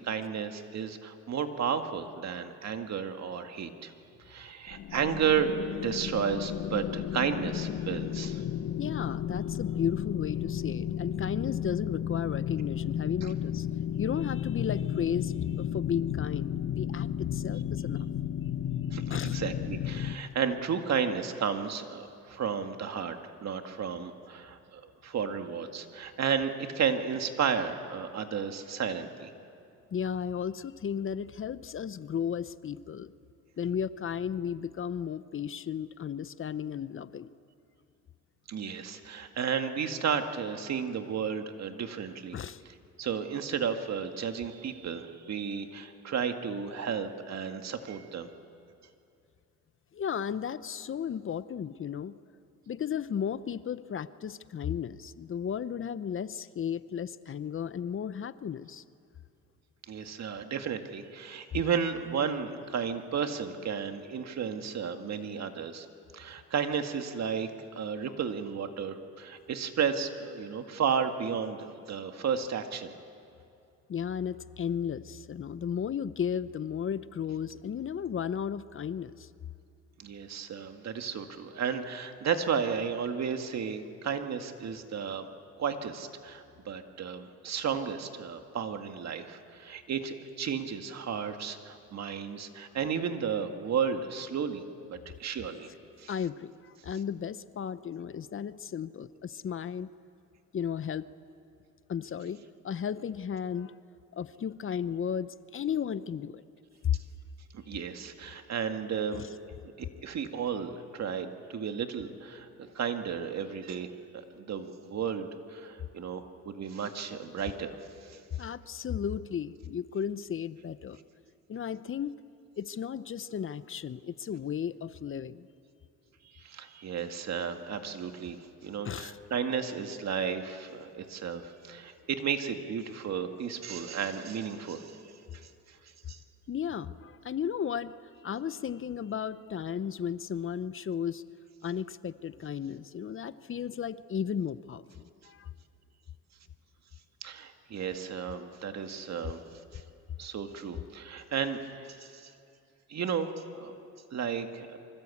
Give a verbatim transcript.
kindness is more powerful than anger or hate. Anger destroys, but kindness builds. Yeah, that's a beautiful way to say it. And kindness doesn't require recognition. Have you noticed? You don't have to be like praised for being kind. The act itself is enough. Exactly. And true kindness comes uh, from the heart, not from uh, for rewards. And it can inspire uh, others silently. Yeah, I also think that it helps us grow as people. When we are kind, we become more patient, understanding, and loving. Yes. And we start uh, seeing the world uh, differently. So instead of uh, judging people, we try to help and support them. Yeah, and that's so important, you know, because if more people practiced kindness, the world would have less hate, less anger, and more happiness. Yes, uh, definitely. Even one kind person can influence uh, many others. Kindness is like a ripple in water. It spreads, you know, far beyond the first action. Yeah, and it's endless, you know. The more you give, the more it grows, and you never run out of kindness. Yes, uh, that is so true. And that's why I always say kindness is the quietest but uh, strongest uh, power in life. It changes hearts, minds, and even the world slowly but surely. I agree. And the best part, you know, is that it's simple. A smile, you know, a help, I'm sorry, a helping hand, a few kind words, anyone can do it. Yes, and um, i- if we all tried to be a little uh, kinder every day, uh, the world, you know, would be much uh, brighter. Absolutely. You couldn't say it better. You know, I think it's not just an action, it's a way of living. Yes, uh, absolutely. You know, kindness is life uh, itself. It makes it beautiful, peaceful, and meaningful. Yeah. And you know what? I was thinking about times when someone shows unexpected kindness. You know, that feels like even more powerful. Yes, uh, that is uh, so true. And you know, uh, like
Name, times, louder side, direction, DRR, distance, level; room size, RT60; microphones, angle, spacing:
voice 1, 0.0-3.9 4.3-5.5 5.8-8.4 18.9-23.2 23.4-29.3 38.5-42.4 43.0-48.3 59.9-65.9 66.1-72.9 80.0-85.3 85.6-94.6 94.9-95.7 96.0-96.1 107.5-109.2 109.6-117.8 118.1-118.2 126.3-128.4 128.6-135.0 135.3-135.4 135.7-135.8 136.1-136.2 147.2-149.4 149.7-149.8 150.2-152.3 152.9-153.7 154.1-154.8, right 7 dB, 60° right, 6 dB, 2.0 m, -33 dB
sound 1, 4.7-20.2, left 10 dB, 70° left, 1.1 m, -33 dB
voice 2, 8.8-13.7 14.0-18.1 19.1-19.4 29.9-33.1 33.6-37.3 42.3-42.6 49.9-52.1 52.7-58.8 73.9-79.3 96.1-99.9 100.5-101.1 101.9-103.7 104.1-106.4 106.8-107.0 109.1-109.3 118.4-121.0 121.5-122.1 122.6-125.5 128.8-129.2 136.5-137.9 138.2-141.2 141.6-144.8 145.2-145.5, left 8 dB, 45° left, 15 dB, 0.8 m, -34 dB
26.0 x 25.0 x 8.5 m, 2.5 s
cardioid pair, 90°, 30 cm